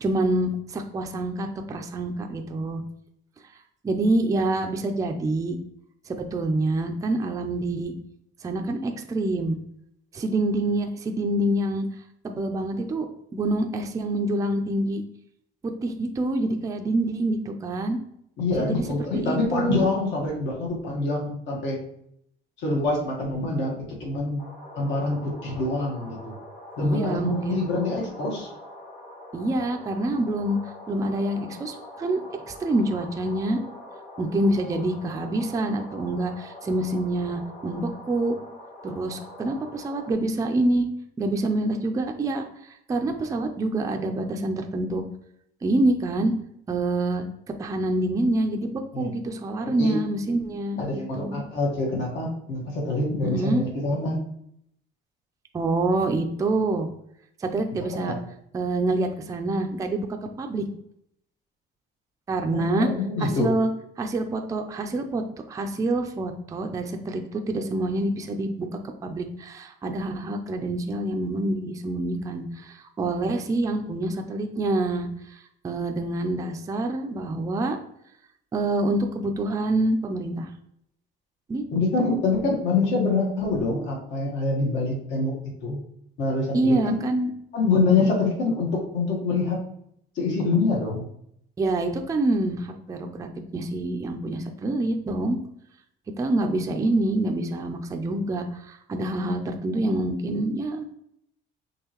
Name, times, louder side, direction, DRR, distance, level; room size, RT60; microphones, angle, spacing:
voice 1, 0.0-2.8 3.8-5.6 6.1-7.9 8.4-9.6 10.1-11.9 12.2-15.0 15.6-18.0 18.6-18.8 19.1-19.9 26.8-27.7 29.3-30.6 30.9-33.6 34.2-38.4 38.8-40.9 41.2-45.0 45.6-46.3 46.7-51.5 53.2-53.6 55.5-56.9 57.4-58.1 58.5-60.1 60.4-60.6 62.3-62.9 63.2-63.7 64.0-77.8 78.5-80.5 81.5-81.6 82.0-82.2 86.5-87.3 91.6-95.4 96.2-101.0, right 2 dB, 15° right, 3 dB, 0.4 m, -26 dB
voice 2, 18.4-21.8 22.6-24.4 24.8-26.3 26.8-28.5 48.9-49.1 49.8-50.0 50.8-54.2 62.5-63.5 81.7-85.3 85.6-85.8 86.2-87.0 87.5-89.6 90.1-91.0, left 3 dB, 65° left, -1 dB, 1.4 m, -25 dB
sound 1, 24.4-40.1, left 1 dB, 40° left, 1.1 m, -44 dB
5.6 x 3.1 x 2.9 m, 0.72 s
cardioid pair, 140°, 20 cm